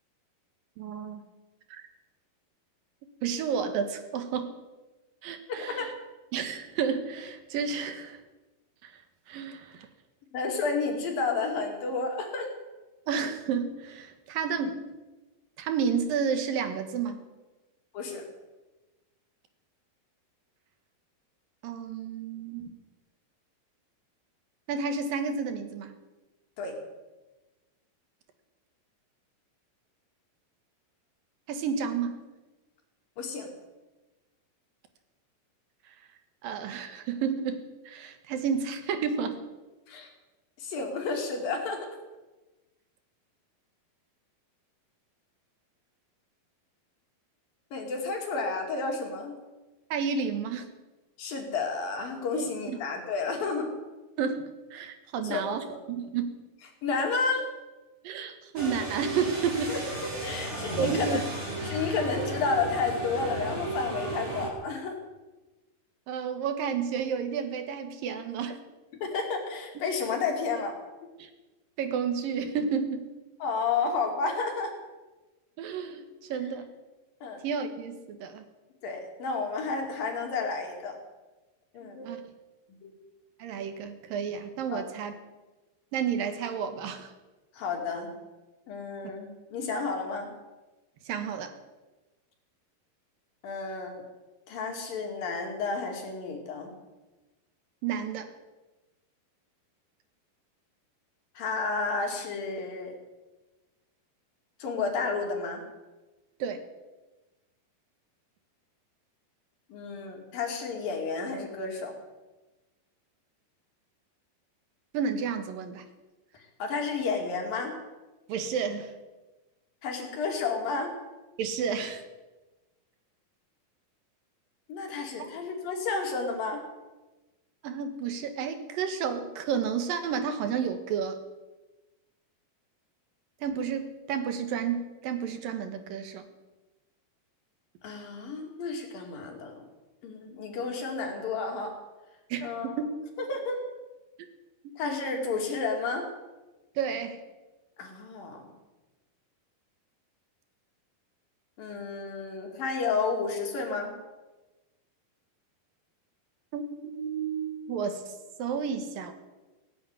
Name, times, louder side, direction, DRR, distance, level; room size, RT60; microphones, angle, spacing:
voice 1, 0.8-1.2 1.7-1.9 3.2-4.6 5.2-5.9 6.3-8.2 8.8-9.0 9.3-9.9 13.1-14.8 15.6-17.2 21.6-22.8 24.7-25.9 31.5-32.2 35.9-36.0 36.4-39.4 49.9-50.7 52.3-52.8 54.2-56.4 58.0-59.7 60.8-61.2 66.1-68.6 71.2-71.3 71.8-73.1 75.6-76.7 77.4-78.4 82.0-82.2 83.4-85.1 85.9-87.1 91.1-91.5 97.8-98.3 106.4-106.7 114.9-115.9 118.3-118.9 121.4-122.0 127.6-131.2 133.4-136.3 142.3-142.8 146.8-147.2 156.5-158.1 158.4-159.1, right 6 dB, 75° right, 8 dB, 3.0 m, -31 dB
voice 2, 5.5-5.9 10.3-12.5 17.9-18.2 26.6-26.7 33.2-33.5 39.9-40.1 40.6-41.9 47.7-49.4 51.2-53.7 55.2-55.8 56.8-57.5 59.7-59.8 60.2-61.2 61.6-64.9 69.0-70.7 73.4-74.7 77.2-77.4 78.8-80.9 81.7-82.1 82.8-82.9 84.7-84.9 87.5-88.2 88.7-90.3 93.4-94.0 94.5-96.8 101.4-103.0 104.6-105.6 109.7-111.9 116.6-117.7 119.8-120.9 124.7-126.6 137.8-139.6 140.0-141.7 142.4-142.7 143.3-143.6 144.8-146.1 147.8-148.5 151.6-154.0, left 4 dB, 70° left, 2 dB, 4.1 m, -31 dB
sound 1, 58.5-64.5, right 2 dB, 20° right, 2.3 m, -34 dB
17.5 x 8.7 x 9.4 m, 1.1 s
omnidirectional pair, 4.2 m